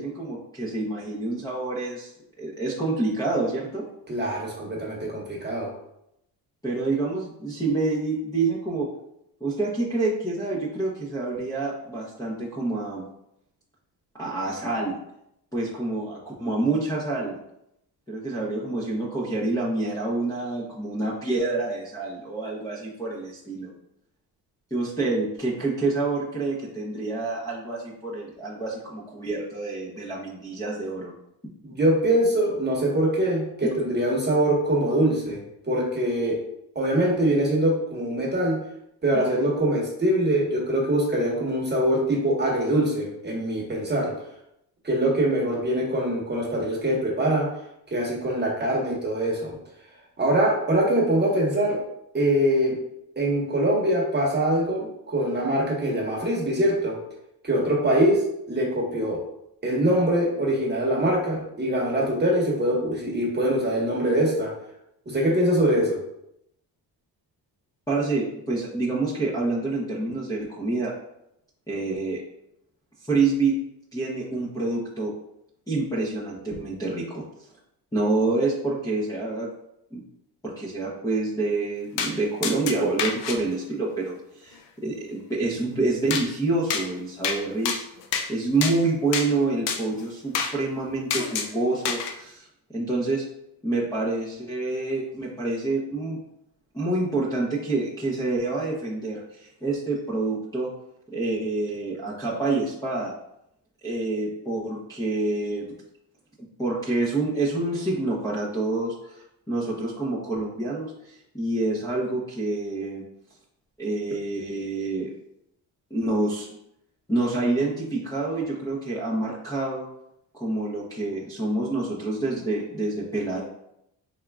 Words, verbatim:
dicen como que se imagine un sabor es, es es complicado, ¿cierto? Claro, es completamente complicado. Pero digamos, si me di- dicen como, ¿usted qué cree que sabe? Yo creo que sabría bastante como a, a, a sal, pues como, a- como a mucha sal. Creo que sabría como si uno cogiera y lamiera una, como una piedra de sal o algo así por el estilo. ¿Y usted qué, qué, qué sabor cree que tendría algo así por el, algo así como cubierto de, de lamindillas de oro? Yo pienso, no sé por qué, que tendría un sabor como dulce, porque obviamente viene siendo como un metal, pero al hacerlo comestible, yo creo que buscaría como un sabor tipo agridulce, en mi pensar, que es lo que mejor viene con, con los platillos que se preparan, que así con la carne y todo eso. Ahora, ahora que me pongo a pensar, eh, en Colombia pasa algo con una marca que se llama Frisbee, ¿cierto? Que otro país le copió el nombre original de la marca y ganó la tutela y, se puede, y pueden usar el nombre de esta. ¿Usted qué piensa sobre eso? Parce, pues digamos que hablándolo en términos de comida, eh, Frisbee tiene un producto impresionantemente rico. No es porque sea, porque sea pues de, de Colombia o algo así por el estilo, pero eh, es, es delicioso el sabor, es, es muy bueno, el pollo es supremamente jugoso, entonces me parece, me parece mm, muy importante que, que se deba defender este producto eh, a capa y espada, eh, porque, porque es un, es un signo para todos nosotros como colombianos y es algo que eh, nos, nos ha identificado y yo creo que ha marcado como lo que somos nosotros desde, desde pelado.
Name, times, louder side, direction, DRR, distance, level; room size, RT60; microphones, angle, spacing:
voice 1, 0.0-2.1 2.4-3.8 6.6-8.9 9.4-13.0 14.2-15.0 15.5-17.4 18.1-23.7 24.7-31.1 33.6-33.7 67.9-70.9 71.7-72.2 73.1-73.6 73.9-75.1 75.7-77.2 77.9-79.5 79.9-80.0 80.4-87.8 88.3-92.5 92.7-93.2 93.6-96.2 96.7-100.7 101.1-103.1 103.8-105.7 106.6-113.0 113.8-115.1 115.9-116.5 117.1-119.8 120.3-123.4, right 2 dB, 10° left, -8 dB, 0.7 m, -27 dB
voice 2, 4.1-5.7 31.6-35.4 35.7-36.4 36.7-38.6 39.0-44.1 44.8-47.5 47.9-49.5 50.2-51.8 52.1-52.8 53.2-56.9 57.4-58.2 58.5-59.2 59.6-64.5 65.1-66.0, right 1 dB, 25° right, -2 dB, 1.1 m, -23 dB
sound 1, 82.0-82.1 82.4-83.4 86.1-86.3 86.7-86.9 87.2-87.4 87.6-88.3 88.6-88.8 89.1-89.3 89.7-89.8 90.3-90.5 91.1-91.5 91.8-92.1, left 6 dB, 90° left, 0.6 m, -27 dB
3.6 x 3.5 x 2.3 m, 0.79 s
cardioid pair, 110°, 41 cm